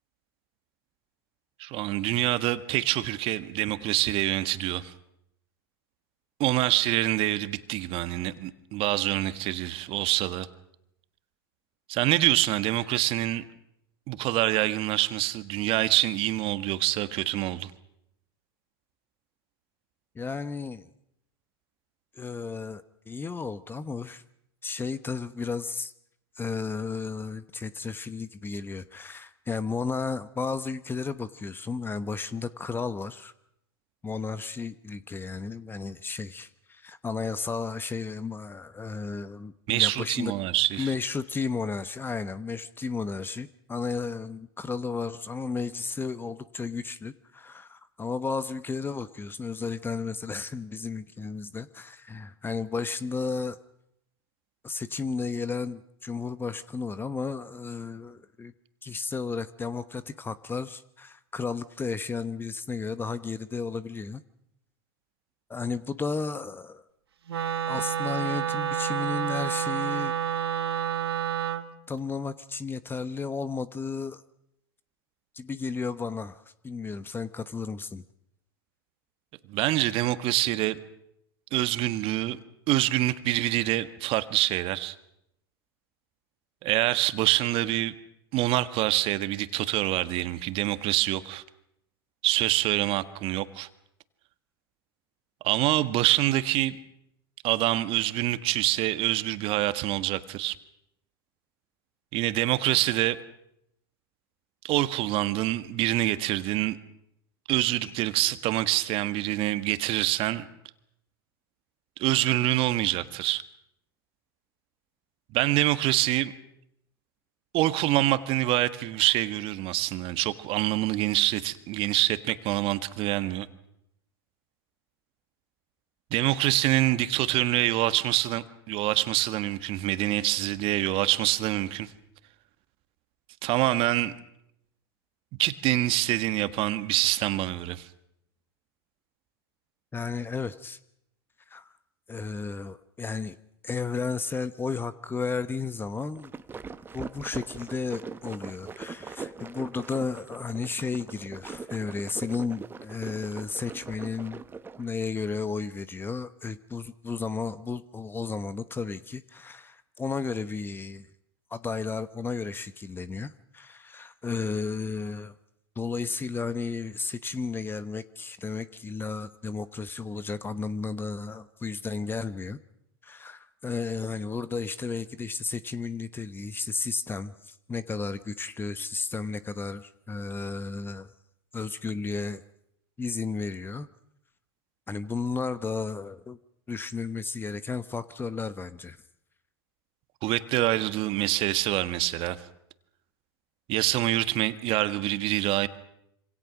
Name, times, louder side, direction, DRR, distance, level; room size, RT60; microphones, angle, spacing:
voice 1, 1.6-4.9 6.4-10.5 11.9-13.4 14.1-17.7 39.7-40.9 79.5-80.8 81.5-82.4 82.7-84.9 86.6-87.9 88.3-91.4 92.2-93.7 95.4-96.8 97.4-100.5 102.1-103.2 104.6-106.8 107.5-110.4 112.0-113.4 115.3-116.3 117.5-123.5 126.1-131.9 133.4-134.1 135.4-137.9 190.2-192.4 193.7-195.7, right 16 dB, 45° right, 11 dB, 1.6 m, -25 dB
voice 2, 20.1-20.9 22.1-24.2 24.6-25.9 26.4-33.3 34.0-40.3 40.8-53.6 54.6-58.5 58.8-64.2 65.5-66.8 67.7-70.1 71.9-74.2 75.3-78.0 107.8-107.9 139.9-140.8 141.5-141.7 142.1-143.4 143.6-146.3 146.9-154.4 154.8-161.1 161.5-165.3 165.8-172.6 173.0-181.1 181.5-182.4 183.0-183.9 184.9-186.4 186.7-189.0, left 4 dB, 15° left, 15 dB, 1.0 m, -33 dB
Wind instrument woodwind instrument, 67.3-71.7, right 9 dB, 75° right, 1.6 m, -29 dB
sound 1, 146.0-154.9, right 5 dB, 15° right, 1.0 m, -42 dB
26.5 x 26.0 x 6.2 m, 0.79 s
hypercardioid pair, 90°, 13 cm